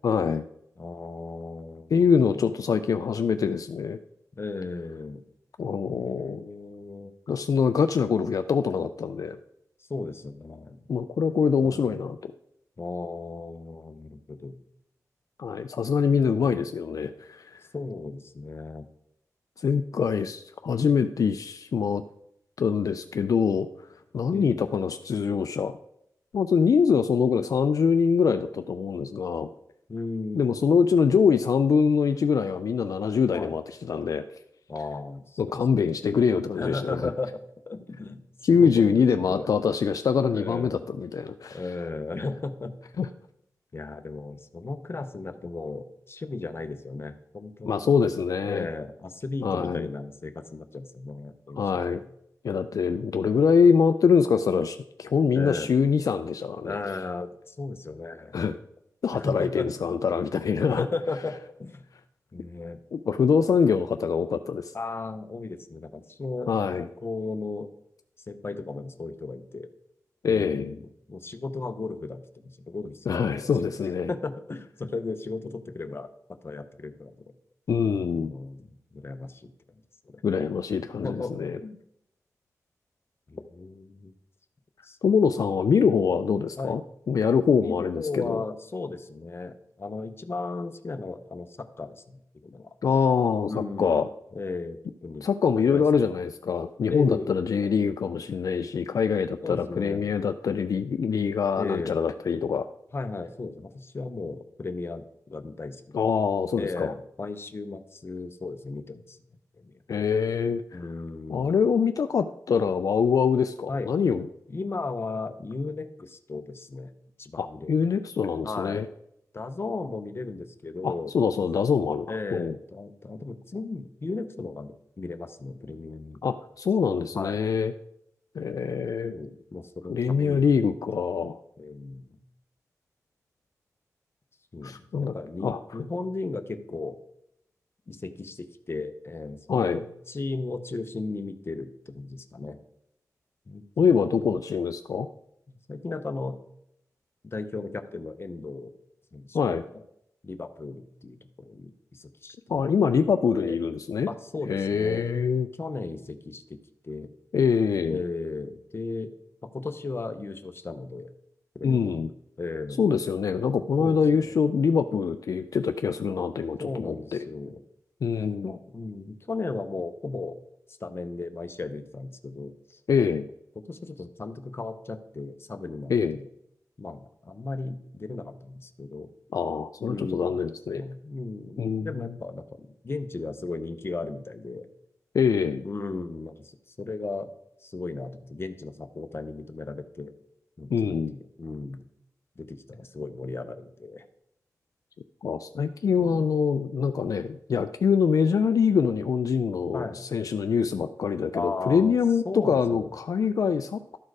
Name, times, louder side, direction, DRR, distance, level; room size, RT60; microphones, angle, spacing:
voice 1, 0.0-0.4 1.9-4.0 5.6-6.4 7.3-9.4 10.9-12.2 15.4-17.6 19.6-22.0 22.6-23.7 24.1-25.7 26.3-29.5 30.3-34.3 35.4-37.1 38.4-41.6 43.0-43.1 47.6-48.7 49.4-49.9 51.6-52.0 52.4-56.8 58.3-58.6 59.0-60.9 62.9-64.7 66.5-66.9 70.2-70.8 73.1-74.1 77.7-78.3 80.2-81.6 85.0-86.8 87.1-88.4 92.8-94.1 95.2-102.7 105.9-106.9 109.9-110.8 111.3-114.3 117.4-118.9 120.8-122.5 126.2-127.7 128.4-129.1 129.9-131.4 134.6-135.1 135.4-135.6 139.5-139.8 143.8-145.1 149.3-149.6 152.5-154.1 154.5-155.5 157.3-158.0 161.6-162.1 162.8-167.2 168.0-168.5 172.9-173.3 175.9-176.2 179.3-180.8 181.6-182.1 185.1-185.6 190.7-191.1 195.2-204.0, left 6 dB, 70° left, 9 dB, 0.3 m, -24 dB
voice 2, 0.8-2.1 2.3-2.4 4.3-5.2 5.9-7.1 9.9-10.8 11.6-12.1 12.8-14.6 17.7-18.9 24.3-24.7 29.9-30.7 33.3-33.5 34.7-35.7 36.5-38.2 38.6-39.5 40.3-40.8 41.5-42.7 43.7-47.9 48.5-51.7 55.3-55.7 56.6-58.4 59.1-59.7 60.6-61.8 62.3-62.8 64.7-66.5 66.8-67.7 68.3-69.7 70.3-70.8 71.1-73.7 74.1-76.1 76.4-77.1 78.1-79.5 80.0-80.2 81.0-81.3 81.6-81.8 83.3-84.1 84.8-85.0 86.6-86.8 87.6-92.7 93.4-95.3 95.6-95.9 96.9-97.4 99.4-100.1 101.6-102.0 102.9-106.1 106.5-109.2 109.6-109.8 110.7-111.6 113.7-113.9 114.5-116.9 117.2-118.0 118.4-118.8 119.3-121.1 122.1-126.2 127.1-127.4 129.0-130.4 131.6-132.2 134.5-137.0 137.9-142.6 143.5-144.4 145.5-146.4 147.2-148.7 149.1-149.4 149.7-149.8 150.2-152.7 153.3-153.6 154.1-155.1 155.6-156.6 156.8-157.1 157.9-159.1 159.5-161.1 161.5-162.1 162.4-162.8 163.8-164.3 166.6-167.6 168.4-170.4 170.7-172.8 173.7-176.3 176.8-179.1 179.9-180.4 180.7-184.7 185.6-187.3 187.6-190.1 190.6-191.8 192.4-194.1 196.0-196.4 199.7-200.0 201.3-202.0 202.2-202.9, left 3 dB, 40° left, 8 dB, 0.7 m, -36 dB
12.5 x 4.4 x 4.8 m, 0.76 s
wide cardioid pair, 90°, 6 cm